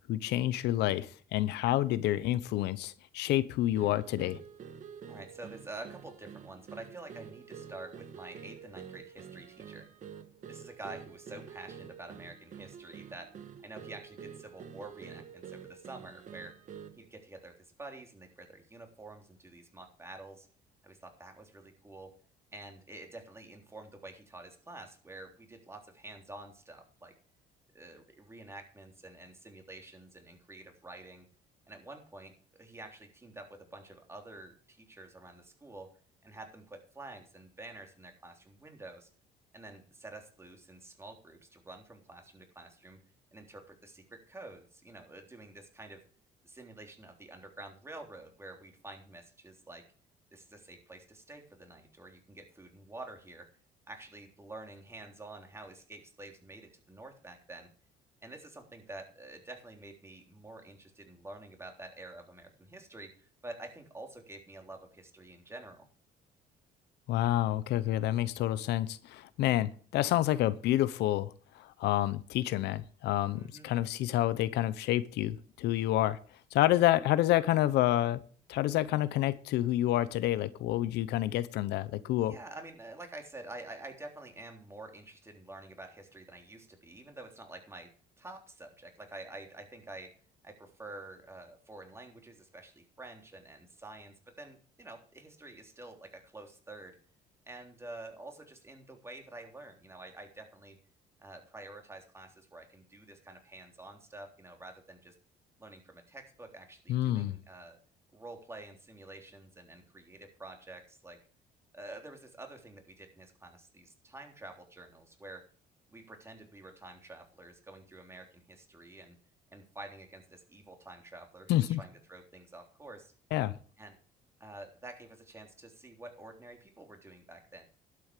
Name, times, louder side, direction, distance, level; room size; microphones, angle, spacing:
voice 1, 0.1-4.4 67.1-76.2 76.5-78.2 78.5-82.4 106.9-107.4 121.5-121.8 123.3-123.5, left 14 dB, 80° left, 0.8 m, -28 dB
sound 1, 3.8-17.1, right 7 dB, 50° right, 1.6 m, -48 dB
voice 2, 5.1-9.9 10.5-13.3 13.6-16.6 17.0-20.5 20.8-22.1 22.5-27.1 27.7-31.3 31.7-35.9 36.2-39.1 39.5-43.0 43.3-46.0 46.4-49.8 50.3-53.5 53.9-57.7 58.2-65.9 73.3-73.7 82.2-90.1 90.4-97.0 97.5-100.8 101.2-105.1 105.6-107.8 108.1-111.2 111.7-115.4 115.9-119.2 119.5-123.1 123.8-124.0 124.4-127.6, right 2 dB, 15° right, 3.5 m, -48 dB
12.0 x 7.9 x 6.7 m
cardioid pair, 110°, 17 cm